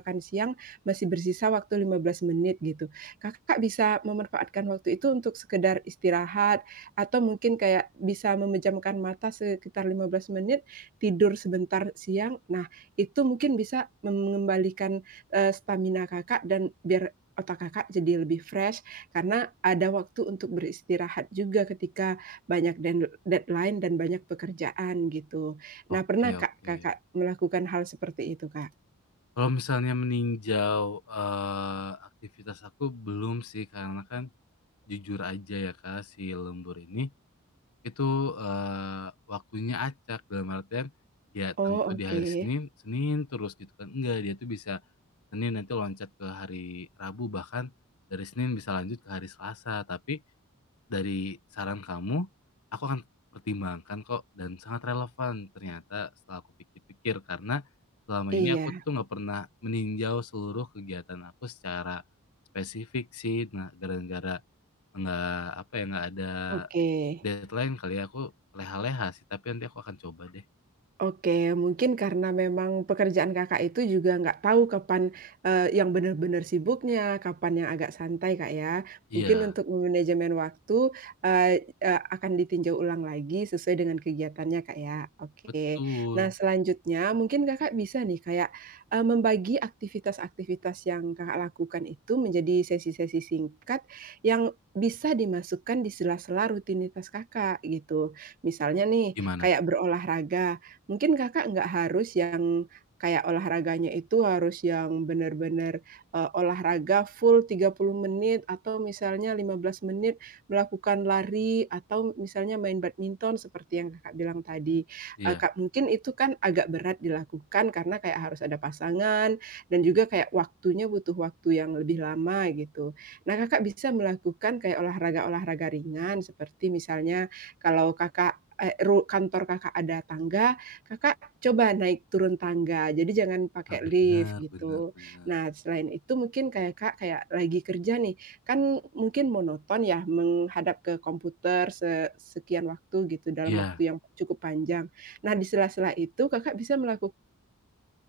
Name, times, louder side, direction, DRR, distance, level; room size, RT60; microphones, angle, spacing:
voice 1, 0.0-17.1 17.4-28.7 41.6-42.5 58.3-58.8 66.5-67.2 71.0-99.2 99.4-102.7 103.0-131.2 131.4-142.1 142.5-147.1, right 5 dB, 40° right, 0.3 m, -28 dB
voice 2, 25.9-26.9 29.4-32.1 32.4-34.3 34.9-37.1 37.8-40.9 41.3-44.8 45.3-47.7 48.1-50.2 50.9-52.3 52.7-53.0 53.3-56.4 57.0-57.7 58.1-62.0 62.5-64.4 64.9-66.7 67.2-70.4 79.1-79.5 85.8-86.3 99.2-99.5 115.2-115.4 133.7-135.3 143.4-143.8, left 3 dB, 90° left, 1.3 m, -33 dB
open air
head